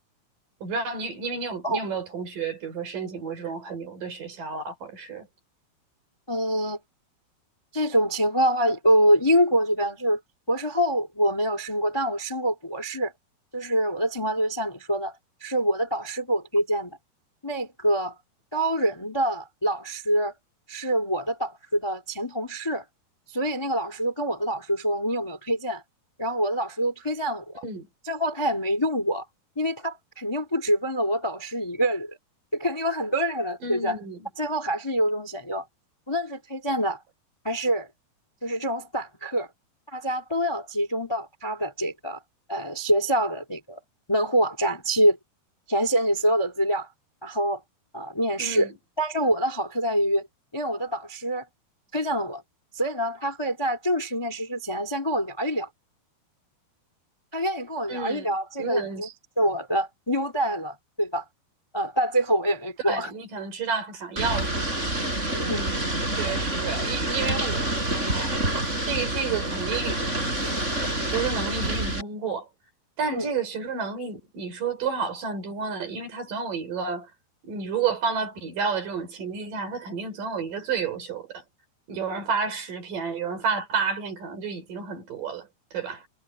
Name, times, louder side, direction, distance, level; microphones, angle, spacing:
voice 1, 0.6-5.3 27.6-27.9 33.6-34.3 48.4-48.7 57.9-58.3 58.6-59.1 62.8-64.5 65.5-68.3 68.9-70.1 71.1-72.5 73.0-77.1 77.4-81.4 81.9-86.1, right 5 dB, 55° right, 5.9 m, -31 dB
voice 2, 6.3-6.8 7.7-10.2 10.5-13.1 13.5-15.1 15.4-17.0 17.4-18.1 18.5-20.3 20.7-22.8 23.3-25.8 26.2-27.6 28.0-29.2 29.5-32.2 32.5-34.0 34.3-35.6 36.1-37.0 37.4-37.9 38.4-39.5 39.9-42.2 42.5-43.8 44.1-45.2 45.7-46.9 47.2-47.6 47.9-48.7 49.0-50.3 50.5-51.4 51.9-52.4 52.7-55.7 57.3-59.1 59.4-61.2 61.7-63.1 65.4-65.6 73.1-73.2, equal, 10° left, 1.6 m, -25 dB
Ocean / Boat Water vehicle, 64.2-72.0, right 1 dB, 15° right, 6.7 m, -27 dB
omnidirectional pair, 4.7 m